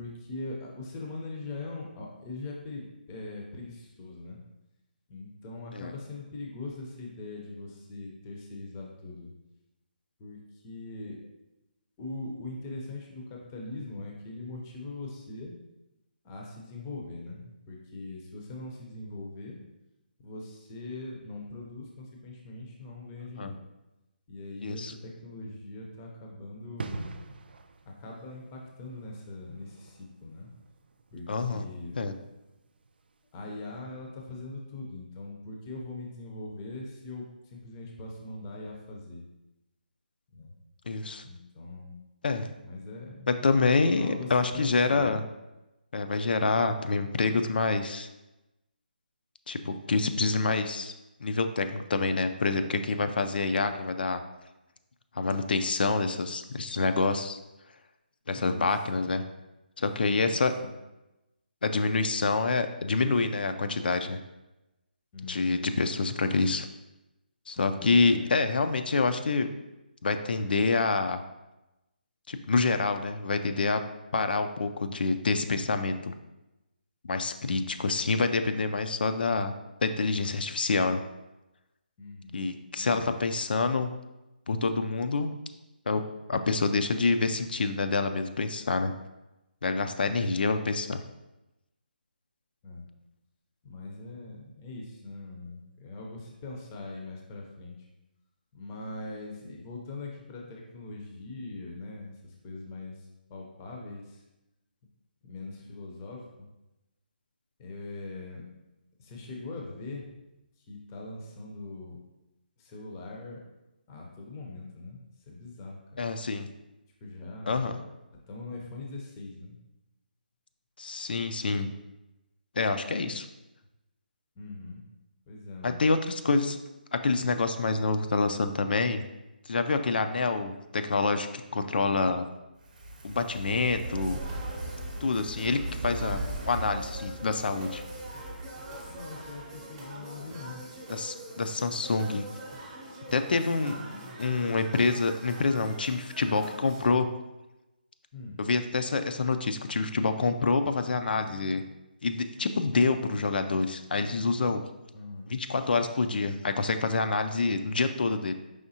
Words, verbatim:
Porque o ser humano ele já é, um, ele já é, pre, é preguiçoso, né? Então acaba sendo perigoso essa ideia de você terceirizar tudo. Porque o, o interessante do capitalismo é que ele motiva você a se desenvolver, né? Porque se você não se desenvolver, você não produz, consequentemente não ganha dinheiro. Ah, e aí isso. Essa tecnologia está acabando, acaba impactando nessa, nesse ciclo, né? Porque uhum. é. a I A ela está fazendo tudo, então por que eu vou me desenvolver se eu simplesmente posso mandar a I A fazer? Isso. Então, é. Mas, é, mas também eu acho que gera... É, vai gerar também empregos mais, tipo, que se precisa de mais nível técnico também, né? Por exemplo, que quem vai fazer a I A, quem vai dar a manutenção dessas, desses negócios, dessas máquinas, né? Só que aí essa, a diminuição é, diminui, né, a quantidade, né, de, de pessoas para isso. Só que, é, realmente eu acho que vai tender a, tipo, no geral, né, vai tender a parar um pouco de ter esse pensamento mais crítico, assim, vai depender mais só da, da inteligência artificial, né? E que se ela tá pensando por todo mundo, a pessoa deixa de ver sentido, né, dela mesmo pensar, né? Vai gastar energia pra pensar. É. Mas é, é isso, né? É algo a se pensar aí mais pra frente. Mas, e voltando aqui pra tecnologia, né? Essas coisas mais palpáveis, menos filosófico, é, você chegou a ver que tá lançando celular a todo momento, né? Isso é bizarro, cara. É, sim. Tipo, já Aham. estamos no iPhone dezesseis, né? Sim, sim. É, acho que é isso. Uhum. Pois é, Aí mano. tem outras coisas, aqueles negócios mais novos que tá lançando também. Você já viu aquele anel tecnológico que controla o batimento, tudo assim? Ele que faz a, a análise assim, da saúde. Não, isso eu não fiquei sabendo ainda não. Da, S- da Samsung. Até teve um, uma empresa, uma empresa não, um time de futebol que comprou. Hum. Eu vi até essa, essa notícia que o time de futebol comprou pra fazer análise. E de- tipo, deu pros jogadores. Aí eles usam Ah, vinte e quatro horas por dia. Aí consegue fazer análise o dia todo dele.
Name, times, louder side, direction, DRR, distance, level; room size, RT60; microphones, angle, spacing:
voice 1, 0.0-4.4 5.1-9.3 10.2-11.2 12.0-15.5 16.2-19.6 20.2-23.6 24.3-27.2 27.8-30.5 31.1-32.0 33.3-39.2 40.3-40.5 41.2-42.0 42.6-43.3 43.7-45.2 58.3-58.7 59.0-59.3 60.0-60.7 65.1-65.7 67.6-68.2 77.4-77.6 82.0-82.4 82.8-83.1 92.6-92.8 93.6-97.9 98.5-104.2 105.2-106.5 107.6-108.4 109.0-110.1 110.7-112.0 112.6-113.4 113.9-116.1 117.0-117.8 118.3-119.6 124.4-124.8 125.3-125.8 138.8-140.6 143.6-144.2 148.1-148.4 154.9-155.3, left 2 dB, 20° left, -1 dB, 0.6 m, -41 dB
voice 2, 24.6-24.9 31.3-31.7 32.0-32.1 40.9-41.2 42.2-42.5 43.3-45.2 45.9-48.1 49.5-50.9 51.2-54.2 55.2-57.4 58.3-59.2 59.8-60.5 61.6-64.2 65.3-66.7 67.5-69.5 70.0-71.2 72.3-73.8 74.1-76.1 77.0-79.5 79.8-81.0 82.3-83.9 84.5-85.3 85.9-86.0 86.3-88.9 89.6-91.0 116.0-116.5 117.5-117.7 120.8-121.7 122.6-123.3 125.6-126.6 126.9-129.0 129.5-132.3 133.0-134.2 135.0-137.8 140.9-142.2 143.1-143.8 144.2-147.1 148.4-151.6 152.0-154.6 155.3-158.4, left 4 dB, 65° left, 8 dB, 0.4 m, -27 dB
sound 1, 26.8-33.3 33.5-33.7, right 3 dB, 75° right, 0.3 m, -45 dB
Fire, 132.6-139.9 140.2-140.3, right 2 dB, 50° right, 0.7 m, -38 dB
sound 2, 133.8-146.9, right 1 dB, 20° right, 0.7 m, -44 dB
4.8 x 3.5 x 2.7 m, 0.98 s
hypercardioid pair, 165°, 5 cm